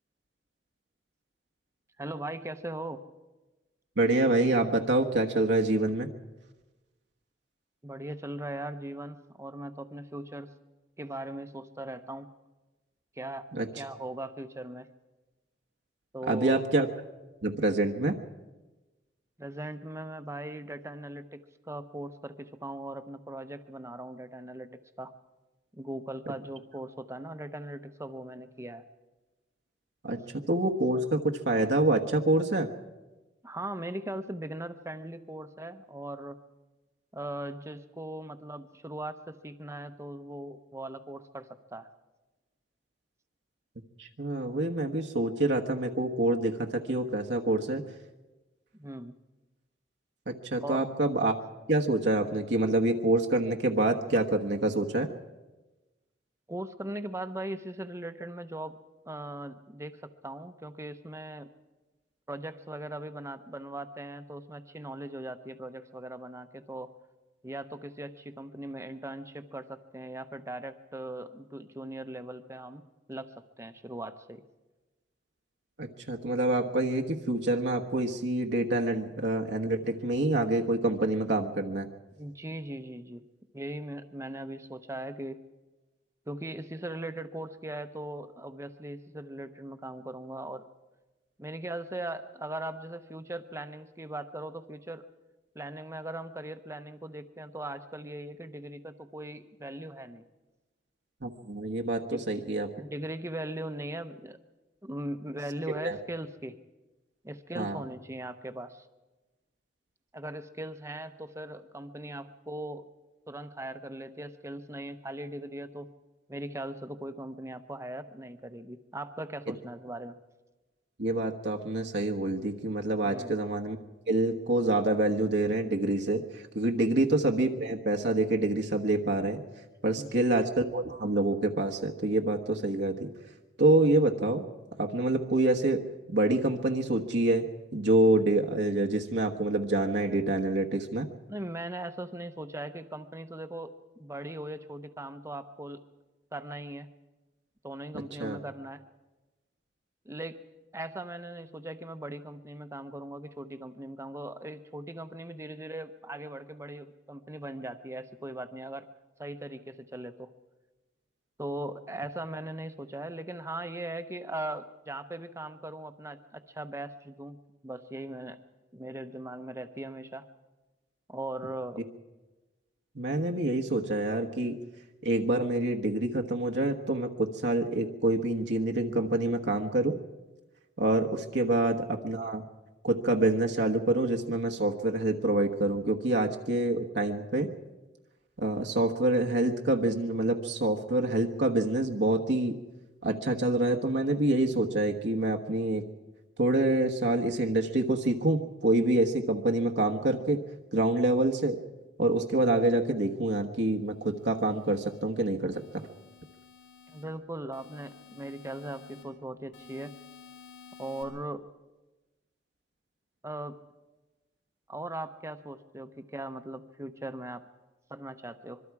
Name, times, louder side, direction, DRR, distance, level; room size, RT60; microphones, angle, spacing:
voice 1, 2.0-3.0 7.8-10.5 11.0-12.3 13.2-13.5 13.8-14.9 16.1-16.6 19.4-21.4 21.7-24.7 25.0-25.1 25.7-28.8 33.4-36.4 37.1-41.9 48.8-49.1 50.6-50.8 56.5-58.7 59.1-60.0 60.2-61.5 62.3-66.9 67.4-72.8 73.1-73.3 73.6-74.4 82.2-83.2 83.5-85.4 86.3-90.7 91.4-95.0 95.5-100.2 102.1-102.2 102.7-104.4 104.8-106.6 107.2-108.9 110.1-112.8 113.3-115.9 116.3-120.2 123.0-123.4 126.8-126.9 130.0-130.4 141.3-143.7 144.0-145.8 146.3-146.9 147.6-148.8 150.0-150.4 150.7-158.9 159.2-160.3 161.4-167.4 167.6-168.4 168.7-170.3 171.1-171.8 181.4-181.6 206.9-209.9 210.8-211.4 213.2-213.6 214.7-217.4 217.9-218.6, right 1 dB, 15° right, 9 dB, 0.9 m, -39 dB
voice 2, 4.0-6.1 13.5-13.7 16.3-16.9 17.4-18.1 30.0-30.2 30.5-32.7 44.0-47.8 50.3-51.3 51.7-55.1 75.8-81.9 101.2-102.7 105.8-106.0 107.5-107.8 121.0-123.8 124.1-129.4 129.8-133.1 133.6-134.4 134.8-135.8 136.1-137.5 137.7-141.1 148.2-148.4 173.0-174.6 175.0-180.0 180.8-182.5 182.8-187.5 188.4-192.6 193.0-195.8 196.4-200.4 200.7-201.6 202.0-205.8, right 2 dB, 70° right, 1 dB, 1.3 m, -27 dB
sound 1, 203.9-205.0 205.5-207.0 207.5-209.0 209.5-211.0, left 6 dB, 80° left, 4.9 m, -53 dB
25.0 x 22.5 x 4.8 m, 1.1 s
head